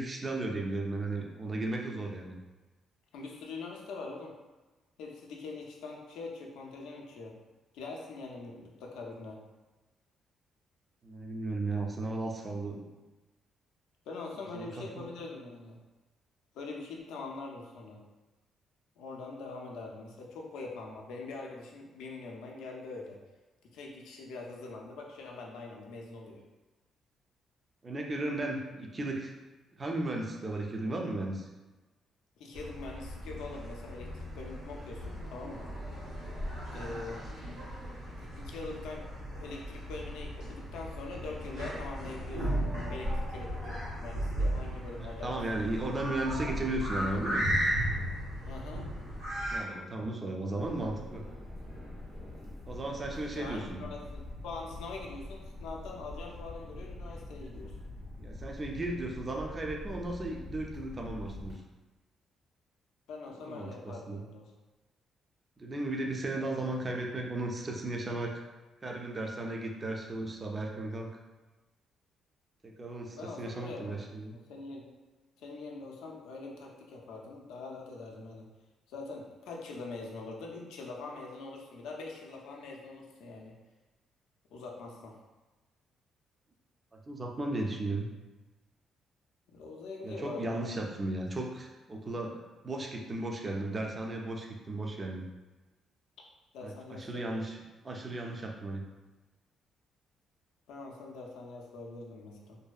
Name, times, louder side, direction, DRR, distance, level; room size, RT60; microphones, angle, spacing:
voice 1, 0.0-2.4 11.0-12.8 14.5-14.7 15.0-15.1 27.8-29.3 29.8-31.5 45.0-47.4 49.5-51.2 52.7-53.8 58.2-61.6 63.4-64.2 65.6-68.5 68.8-71.1 72.6-74.3 87.1-88.1 90.0-95.3 96.6-97.6 97.8-98.8, right 2 dB, 30° right, 1 dB, 0.4 m, -35 dB
voice 2, 3.1-4.3 5.0-7.4 7.7-9.4 14.1-15.8 16.5-18.0 19.0-23.2 23.7-26.4 32.4-35.7 36.7-37.3 38.2-39.0 39.3-42.6 42.9-45.4 48.5-48.8 53.3-57.8 63.1-64.5 66.3-66.9 73.0-74.9 75.4-78.5 78.9-83.6 84.5-85.1 89.5-90.8 96.5-97.4 100.7-102.6, left 3 dB, 90° left, 0 dB, 0.4 m, -43 dB
sound 1, 32.5-49.6, equal, 90° right, 1.3 m, -36 dB
sound 2, 50.6-61.5, left 1 dB, 70° right, 1.0 m, -44 dB
2.6 x 2.2 x 2.3 m, 1.2 s
cardioid pair, 90°, 0 cm